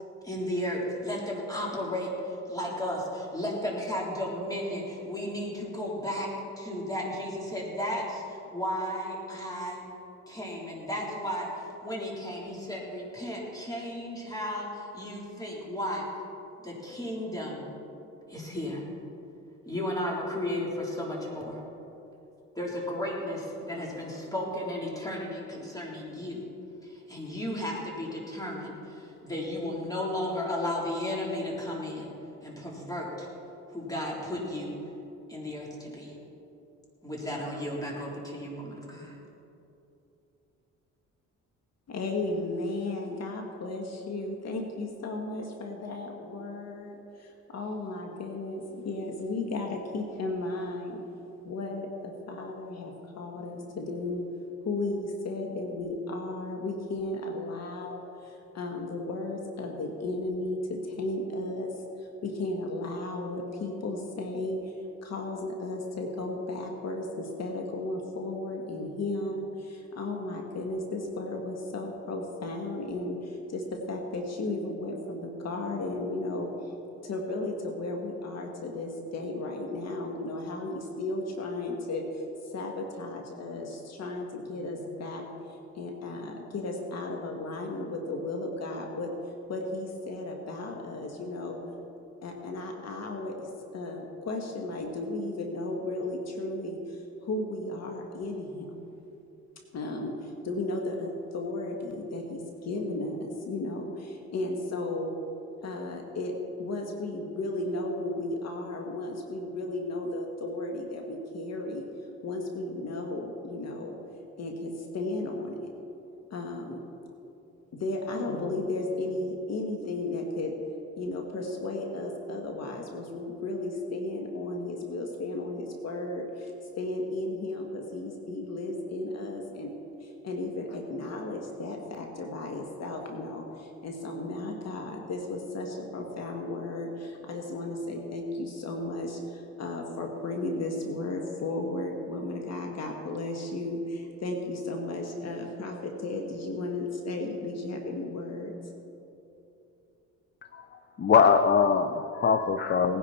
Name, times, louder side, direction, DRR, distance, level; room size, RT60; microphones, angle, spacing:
voice 1, 0.2-6.3 6.6-9.8 10.3-16.1 16.6-17.7 18.3-18.8 19.7-21.6 22.6-26.5 26.8-32.1 32.4-33.3 33.7-34.7 35.3-36.1 37.0-39.1, left 1 dB, 10° left, -4 dB, 3.8 m, -34 dB
voice 2, 41.9-51.0 51.4-54.3 54.6-64.7 65.0-76.5 77.0-85.2 85.7-89.1 89.5-91.6 92.2-98.8 99.7-105.2 105.6-111.8 112.2-114.0 114.4-115.7 116.3-116.8 117.7-120.5 121.0-129.7 130.0-148.5, left 2 dB, 60° left, 2 dB, 1.6 m, -34 dB
voice 3, 151.0-153.0, left 6 dB, 35° left, 10 dB, 0.6 m, -22 dB
18.5 x 10.5 x 4.3 m, 2.8 s
cardioid pair, 90°, 30 cm